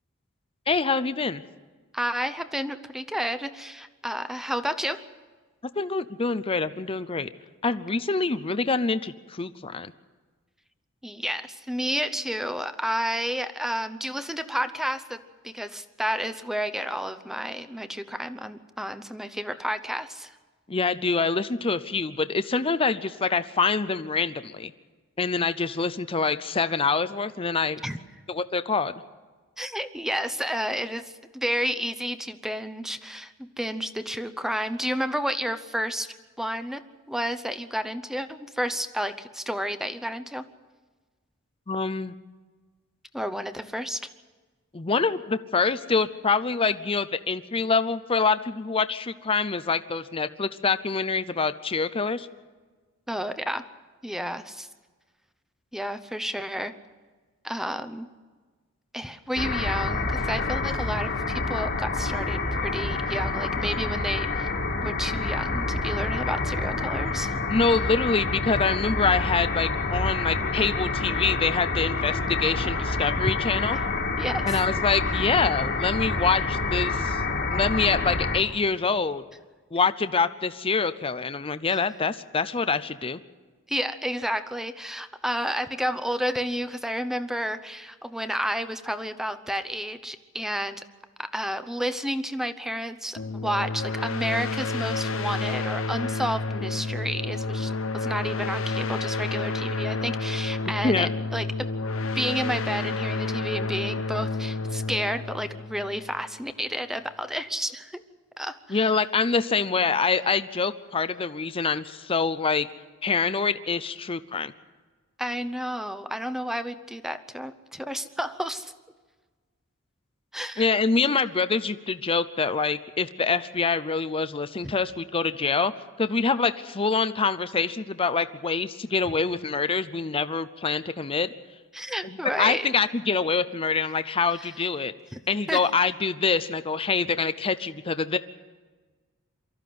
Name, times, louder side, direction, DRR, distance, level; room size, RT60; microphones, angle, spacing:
voice 1, 0.7-1.4 5.8-7.3 7.6-9.9 20.7-24.7 25.2-27.8 28.3-28.9 41.7-42.1 44.7-52.3 67.5-73.8 74.5-77.2 77.5-79.2 79.7-83.2 100.8-101.1 108.7-112.7 113.0-114.5 120.6-125.7 126.0-131.3 132.4-134.9 135.3-138.2, left 4 dB, 25° left, 13 dB, 0.6 m, -25 dB
voice 2, 1.9-5.0 11.0-20.4 27.8-28.0 29.6-40.4 43.1-44.1 53.1-53.7 54.0-54.7 55.7-56.8 57.4-58.1 58.9-64.5 64.8-67.4 74.2-74.6 81.7-81.8 83.7-90.9 91.2-101.7 102.2-108.0 108.4-109.0 115.2-118.7 120.3-120.7 124.6-124.7 131.7-132.7 134.3-134.6 135.1-135.2 135.5-135.7, equal, ahead, 11 dB, 0.8 m, -31 dB
sound 1, 59.4-78.4, left 3 dB, 55° left, 2.1 m, -28 dB
sound 2, 93.2-106.5, left 3 dB, 75° left, 0.8 m, -30 dB
23.5 x 14.0 x 9.4 m, 1.4 s
head